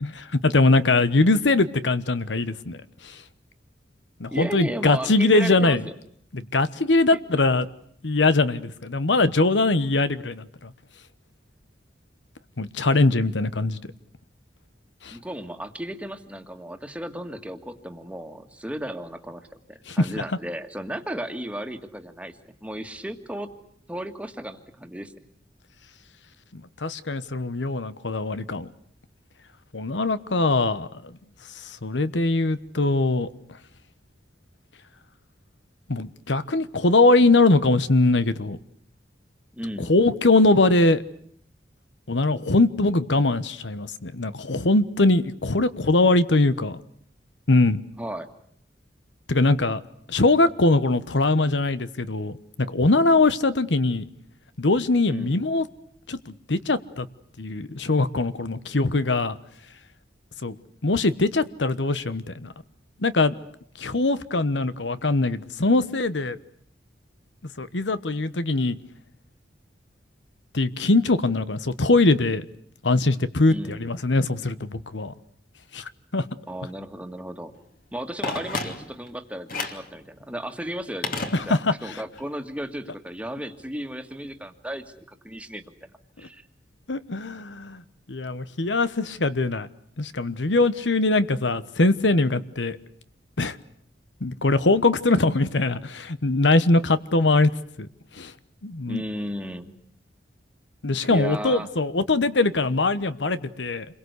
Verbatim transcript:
だってもうなんか許せるって感じなのがいいですね。本当にいやいや、まあ、ガチ切れじゃない。認められてますよ。で、ガチ切れだったら嫌じゃないですか。でもまだ冗談言い合えるぐらいだったら、もうチャレンジみたいな感じで。向こうももう呆れてます。なんかもう私がどんだけ怒ってももうするだろうな、この人みたいな感じなんで、その仲がいい悪いとかじゃないですね。もう一周通通り越したかなって感じですね。まあ確かにそれも妙なこだわりかも。おならか。それで言うと、もう逆にこだわりになるのかもしれないけど、うん。公共の場でおならを本当僕我慢しちゃいますね。なんか本当にこれこだわりというか、うん。はい。てかなんか小学校の頃のトラウマじゃないですけど、なんかおならをした時に同時にうん。身もちょっと出ちゃったっていう小学校の頃の記憶が、そう、もし出ちゃったらどうしようみたいな、なんか恐怖感なのかわかんないけど、そのせいで、そう、いざという時にっていう緊張感なのかな、そう、トイレで安心してプーってやうん。りますね、そうすると僕は。ああ、なるほど、なるほど。まあ私もありますよ。ちょっと踏ん張ったら出てしまったみたいな。で焦りますよね。じゃあしかも学校の授業中とかだったら、やべえ、次も休み時間第一で確認しねえとみたいな。いや、もう冷や汗しか出ない。しかも授業中になんかさ、先生に向かって、これ報告するのみたいな内心の葛藤もありつつ、ううん、ーん。で、しかいも音、やそう、音出てるから周りにはバレてて、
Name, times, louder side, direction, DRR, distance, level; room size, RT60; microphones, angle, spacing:
voice 1, 0.0-3.2 4.2-5.8 6.3-7.7 8.0-10.7 12.6-13.8 15.0-15.2 19.9-20.1 26.5-28.7 29.7-31.2 31.5-33.3 35.9-38.6 39.9-41.0 42.1-46.8 47.5-47.8 49.3-49.8 50.1-54.1 54.6-55.7 56.1-57.1 57.4-59.4 60.4-60.5 60.8-62.5 63.0-63.3 63.8-66.4 67.6-68.8 70.5-72.5 72.8-75.1 75.7-76.3 81.3-81.7 86.9-87.8 88.1-89.7 90.0-92.8 93.4-93.6 94.2-97.5 97.8-97.9 98.1-98.3 98.6-99.0 100.8-103.9, left 2 dB, 85° left, 14 dB, 1.1 m, -22 dB
voice 2, 4.3-5.9 15.1-23.5 23.9-25.1 39.5-39.9 48.0-48.3 55.1-55.3 73.5-73.8 76.5-77.5 77.9-85.7 86.2-86.4 98.9-99.7 101.1-101.7, right 1 dB, 10° right, 6 dB, 1.9 m, -34 dB
Telephone, 78.2-79.1 79.5-79.9 81.0-81.9 82.2-82.3, left 3 dB, 55° left, 2.9 m, -31 dB
28.5 x 22.5 x 8.2 m, 0.67 s
head